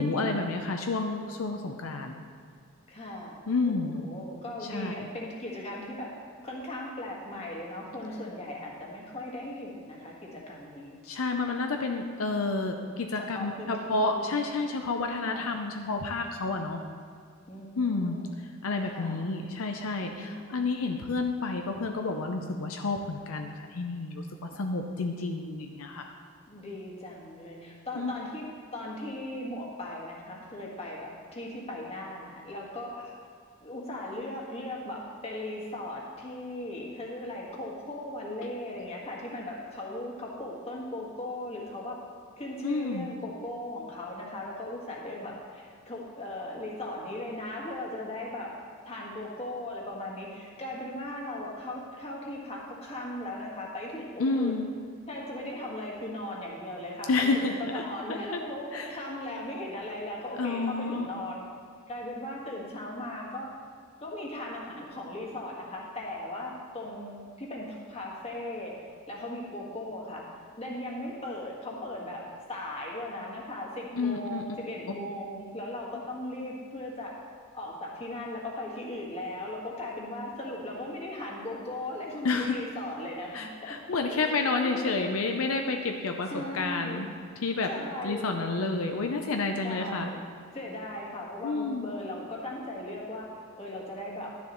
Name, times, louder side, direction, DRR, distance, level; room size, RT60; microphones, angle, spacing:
voice 1, 0.0-2.2 3.5-4.0 4.7-5.1 11.0-16.8 17.8-18.2 18.6-24.3 24.6-26.1 27.9-28.1 42.6-43.1 54.2-54.7 57.1-57.8 58.1-58.4 58.7-58.9 60.4-61.1 74.0-74.4 82.2-82.6 83.3-87.7 88.0-90.1 91.4-91.9, left 3 dB, 75° left, 4 dB, 0.6 m, -30 dB
voice 2, 2.9-3.4 3.7-6.1 6.4-11.0 13.1-14.4 15.1-15.6 17.5-18.3 18.9-19.2 20.0-20.6 24.5-24.8 26.5-28.4 28.7-33.2 33.6-42.0 42.4-48.5 48.8-54.5 55.1-61.4 61.9-63.5 64.0-70.2 70.6-72.2 72.5-77.2 77.5-83.8 84.1-85.0 86.3-87.0 87.7-88.4 89.6-90.2 90.5-94.4, left 1 dB, 30° left, -3 dB, 1.7 m, -38 dB
12.0 x 10.5 x 3.1 m, 2.1 s
head